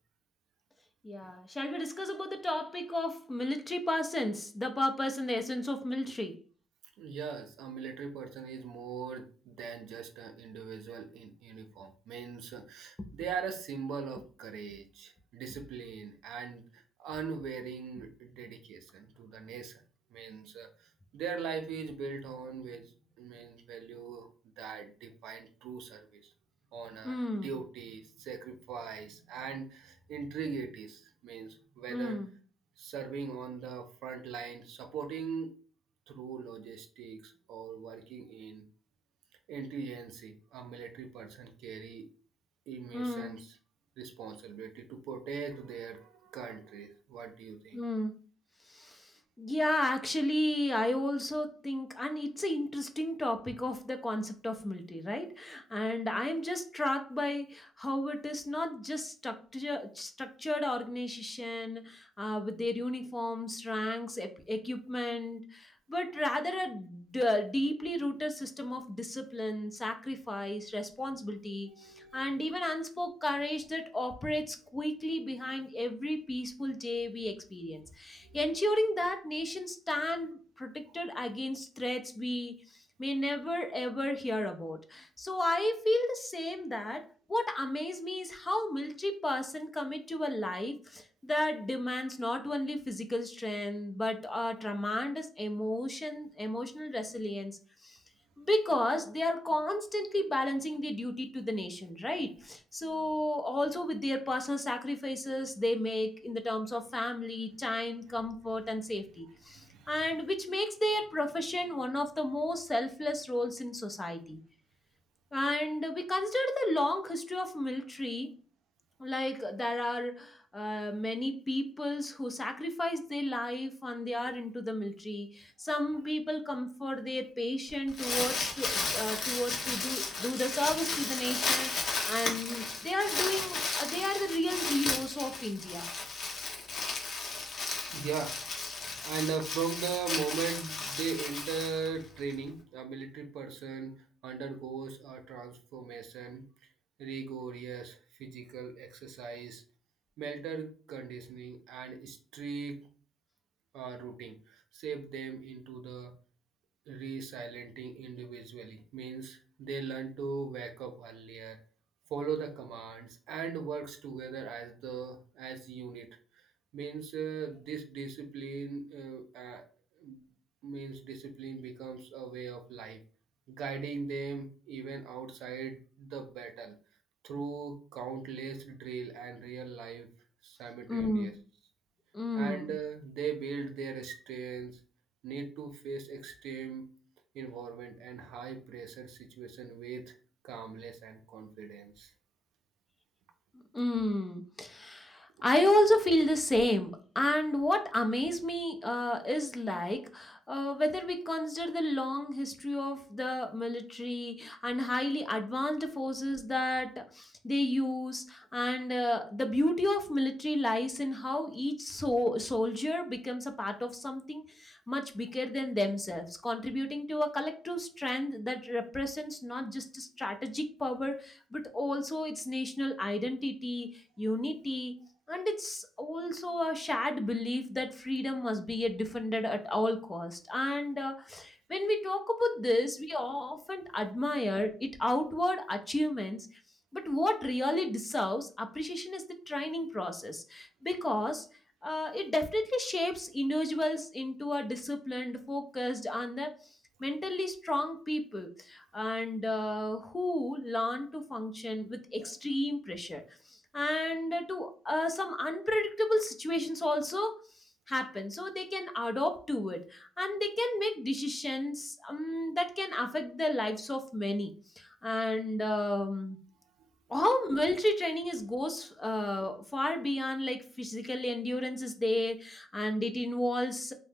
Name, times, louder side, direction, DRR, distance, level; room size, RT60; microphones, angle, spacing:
voice 1, 1.0-6.4 27.0-27.5 31.9-32.3 42.9-43.4 47.7-48.1 48.7-49.1 49.4-82.6 83.0-98.0 98.4-114.4 115.3-118.3 119.0-135.9 180.9-181.3 182.1-182.7 193.7-224.9 225.3-236.5 236.9-241.5 241.8-246.5 247.0-253.2 253.5-257.4 257.9-266.4 267.1-273.9, left 1 dB, 20° left, 6 dB, 0.5 m, -33 dB
voice 2, 7.0-19.8 20.1-20.7 21.1-22.9 23.2-24.3 24.6-26.3 26.7-27.1 27.4-32.2 32.8-35.5 36.1-38.6 39.5-42.1 42.7-43.6 44.0-47.8 71.7-72.4 78.2-78.4 109.5-110.0 137.9-138.4 138.6-138.7 139.0-144.0 144.2-146.5 147.0-149.6 150.2-152.8 153.7-156.1 156.9-161.6 162.1-166.1 166.4-166.5 166.7-169.6 170.0-170.2 170.6-173.0 173.5-176.8 177.2-180.1 180.4-181.3 182.3-184.8 185.2-186.9 187.3-190.1 190.4-192.1 252.2-252.3, right 6 dB, 85° right, 7 dB, 0.4 m, -40 dB
Crumpling crinkling, 127.7-142.3, left 3 dB, 60° left, 0.7 m, -35 dB
2.7 x 2.0 x 3.4 m, 0.39 s
cardioid pair, 90°, 0 cm